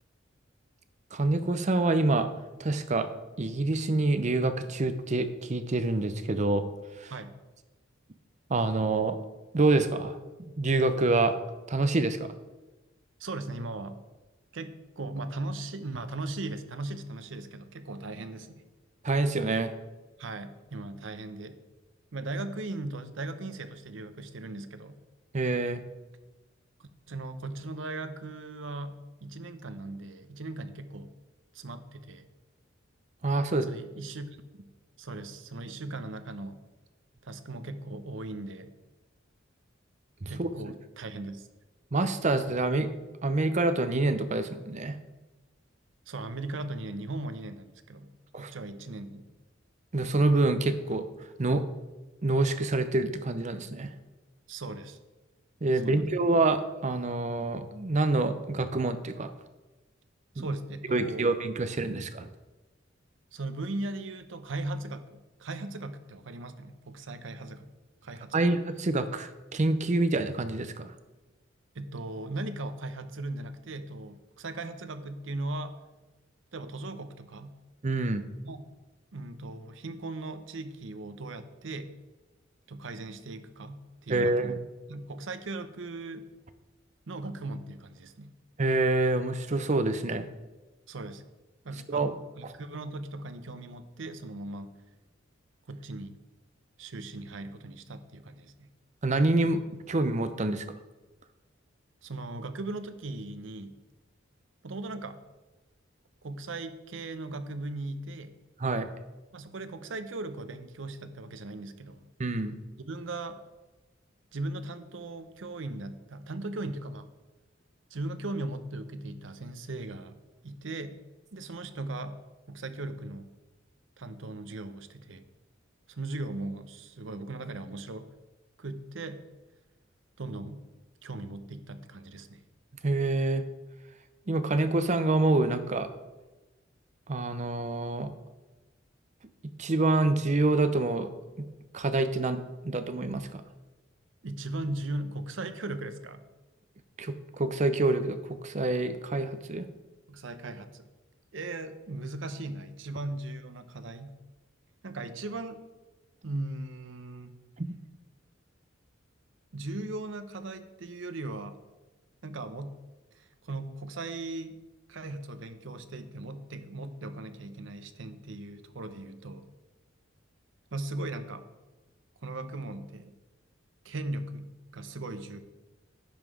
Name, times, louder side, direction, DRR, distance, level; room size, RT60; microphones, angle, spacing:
voice 1, 1.1-2.3 2.6-3.1 3.4-6.6 7.0-7.1 8.5-9.2 9.5-10.2 10.6-11.3 11.7-12.3 19.0-19.7 25.3-25.8 33.2-33.6 40.2-40.7 41.9-42.9 43.2-45.0 48.3-48.5 49.9-51.1 51.4-51.6 52.2-53.9 55.6-59.3 60.4-60.5 60.9-62.3 68.3-70.9 77.8-78.2 84.1-84.6 88.6-90.3 91.9-92.1 92.4-92.5 99.0-99.6 99.9-100.6 108.6-108.9 112.2-112.5 132.8-133.4 134.3-135.9 137.1-138.1 139.6-141.1 141.4-141.5 141.7-143.4 147.0-148.2 148.4-149.7 157.6-157.7, right 2 dB, 35° right, 11 dB, 0.6 m, -26 dB
voice 2, 13.2-14.0 14.5-18.6 20.2-21.6 22.1-25.0 26.8-31.1 31.5-32.3 33.5-36.6 37.2-38.7 40.3-41.5 46.1-48.1 48.4-49.3 54.5-55.0 55.8-56.1 60.3-61.3 63.3-67.7 68.0-68.6 71.7-75.7 76.5-77.6 78.4-78.7 79.1-81.9 82.7-84.6 84.9-86.3 87.1-88.3 90.9-91.2 91.6-92.1 92.4-94.8 95.7-96.2 96.8-98.7 102.0-103.8 104.6-105.2 106.2-108.3 109.3-112.1 112.8-113.4 114.3-117.1 117.9-121.0 121.3-122.2 122.5-123.3 124.0-125.2 125.9-128.1 128.6-129.2 130.2-130.6 131.0-132.4 144.2-146.2 150.1-150.9 151.3-154.2 154.8-155.6 156.2-157.4 159.5-161.6 162.2-162.8 163.1-164.6 164.9-169.5 170.7-171.5 172.2-173.1 173.8-175.4, right 2 dB, 70° right, 11 dB, 0.7 m, -38 dB
10.5 x 5.7 x 4.8 m, 1.1 s
head